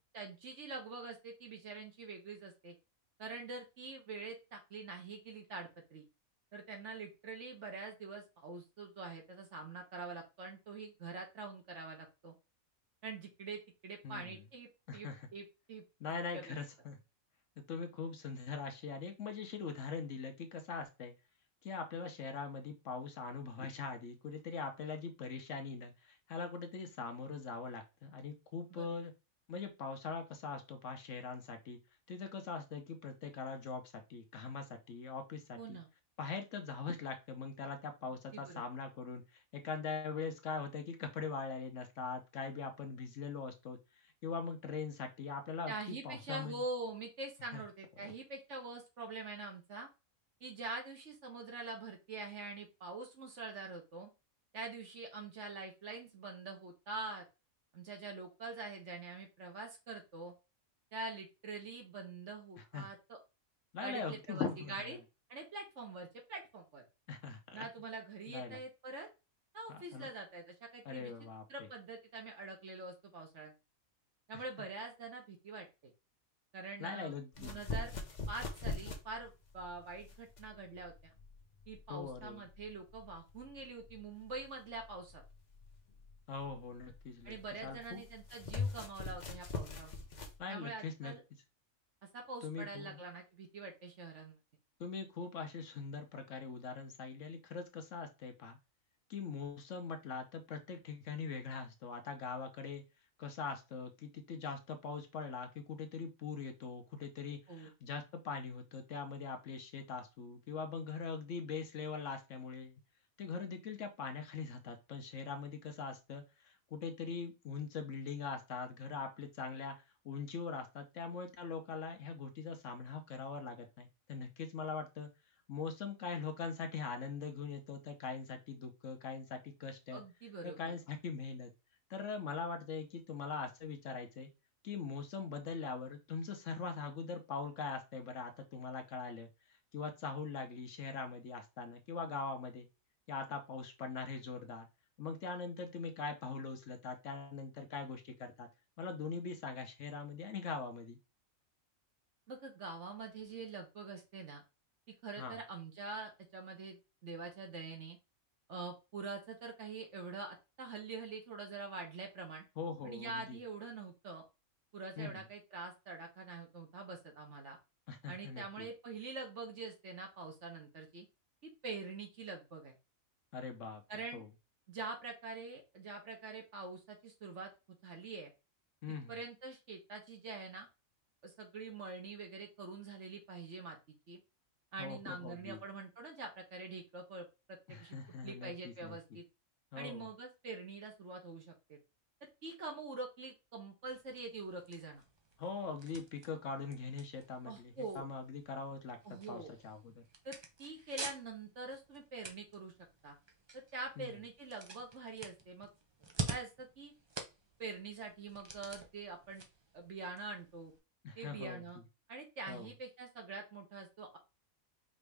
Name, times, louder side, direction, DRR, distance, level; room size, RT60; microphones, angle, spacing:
voice 1, 0.1-2.7 3.2-6.1 6.5-12.4 13.0-15.8 16.3-16.6 28.7-28.8 35.5-35.9 38.3-38.6 45.7-49.9 50.4-54.1 54.5-57.2 57.7-60.3 60.9-63.2 63.8-65.0 65.3-66.8 67.5-69.1 69.5-71.1 71.5-73.5 74.3-75.9 76.5-77.1 77.4-77.9 78.3-81.1 81.7-85.2 87.2-89.9 90.5-91.2 92.1-94.4 107.5-107.7 129.9-130.8 152.3-154.4 155.0-158.0 158.5-162.4 162.8-164.2 164.7-167.6 168.1-171.1 171.4-172.7 173.9-174.2 174.7-178.3 179.1-180.7 181.2-183.8 184.1-184.2 184.7-187.9 188.2-189.2 189.8-191.8 192.2-195.0 197.4-198.1 199.0-199.5 200.2-202.7 203.0-203.2 203.5-205.7 206.3-206.9 207.6-209.4 209.7-210.7 211.2-211.8 212.1-214.2, right 3 dB, 55° right, 3 dB, 1.4 m, -45 dB
voice 2, 14.0-14.3 14.9-15.3 16.0-17.0 17.6-21.1 21.6-29.1 29.5-31.8 32.1-35.8 36.2-46.6 47.5-47.6 48.0-48.1 62.7-62.9 63.7-65.0 67.1-67.7 68.3-68.6 69.7-70.1 70.8-71.7 74.3-74.4 76.8-77.9 81.9-82.5 86.3-87.4 87.6-88.0 90.4-91.1 92.4-93.0 94.8-98.6 99.1-102.8 103.2-112.8 113.2-125.1 125.5-130.0 130.4-131.5 131.9-134.3 134.6-139.3 139.7-142.7 143.1-144.7 145.0-148.5 148.8-151.0 155.2-155.4 162.6-163.4 165.0-165.2 167.9-168.7 173.3-173.8 174.1-174.3 178.8-179.2 184.8-185.6 187.7-189.0 189.7-190.1 195.4-200.0 204.0-204.2 211.0-211.6 212.5-212.7, left 5 dB, 65° left, 6 dB, 1.0 m, -42 dB
sound 1, 77.3-90.4, left 3 dB, 40° left, 0.8 m, -43 dB
sound 2, 193.8-210.8, right 3 dB, 40° right, 0.4 m, -48 dB
5.1 x 2.7 x 3.4 m, 0.27 s
omnidirectional pair, 1.5 m